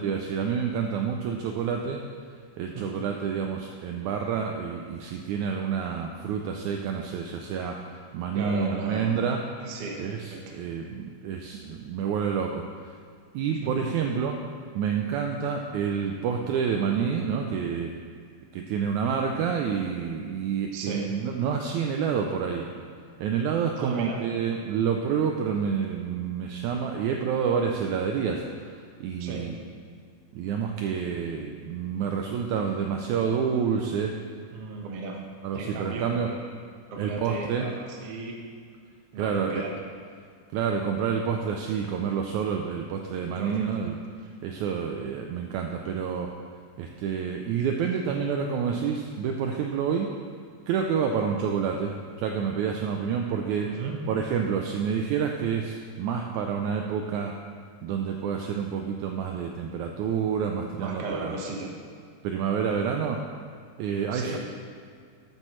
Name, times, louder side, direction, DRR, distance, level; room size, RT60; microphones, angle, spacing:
voice 1, 0.0-2.0 2.6-9.4 10.0-13.0 13.3-14.4 14.7-17.9 18.5-22.7 23.2-29.6 30.3-34.1 34.8-34.9 35.4-36.3 37.0-37.7 39.2-39.6 40.5-44.0 44.4-46.3 46.8-50.1 50.7-53.7 54.1-57.3 57.8-61.3 62.2-63.2 63.8-64.4, right 7 dB, 80° right, 3 dB, 1.7 m, -28 dB
voice 2, 8.3-9.2 9.6-10.0 10.3-10.4 13.6-13.7 20.7-21.1 23.8-24.1 29.2-29.4 34.5-35.2 35.5-36.4 36.9-38.3 39.1-39.8 43.4-43.8 53.6-54.0 60.8-61.7 64.1-64.4, right 3 dB, 60° right, -1 dB, 1.8 m, -35 dB
12.0 x 8.9 x 3.1 m, 2.1 s
omnidirectional pair, 3.9 m